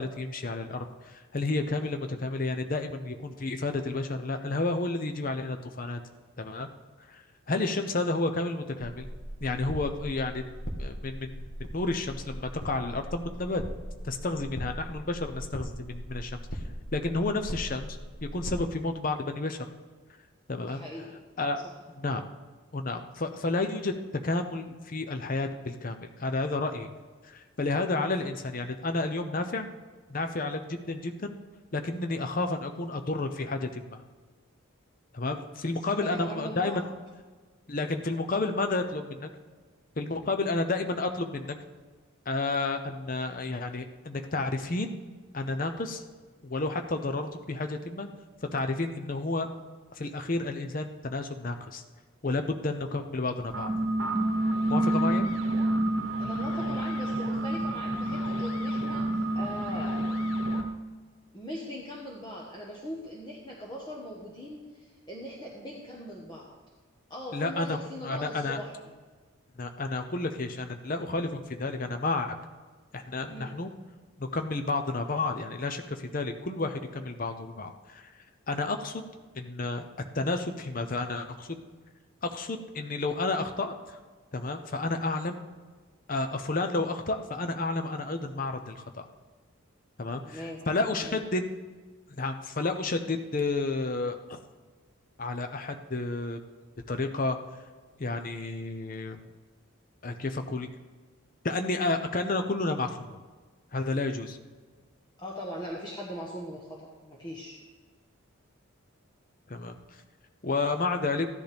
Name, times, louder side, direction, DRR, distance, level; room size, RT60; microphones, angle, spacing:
voice 1, 0.0-6.0 6.4-6.7 7.1-9.1 9.4-10.4 10.8-11.4 11.7-13.6 14.0-16.6 16.9-19.7 20.5-20.8 21.4-21.6 22.0-22.2 22.7-23.9 24.2-26.9 27.2-29.7 30.1-31.4 31.7-34.0 35.1-36.8 37.7-39.3 40.0-41.6 42.3-44.9 45.3-46.0 46.4-48.1 48.5-49.5 49.9-51.8 52.2-53.7 54.7-55.3 67.3-67.8 68.0-68.6 69.6-72.3 72.9-73.7 74.2-78.1 78.5-79.0 79.4-79.8 80.1-81.6 82.2-84.0 84.3-85.4 86.1-89.1 90.0-91.5 92.2-94.4 95.2-96.4 96.9-97.4 98.0-99.2 100.0-100.7 101.4-103.2 103.7-104.4 109.5-109.7 110.4-111.3, left 2 dB, 40° left, 6 dB, 0.6 m, -31 dB
sound 1, 8.8-18.6, equal, 75° left, 1.4 m, -39 dB
voice 2, 20.7-21.1 35.7-36.9 56.2-60.0 61.3-66.5 67.1-68.7 73.3-73.5 90.2-90.6 91.1-91.2 105.2-107.6, equal, 20° left, -4 dB, 1.3 m, -40 dB
sound 2, 53.4-60.6, right 1 dB, 60° right, 1.2 m, -28 dB
15.0 x 10.5 x 3.5 m, 1.4 s
head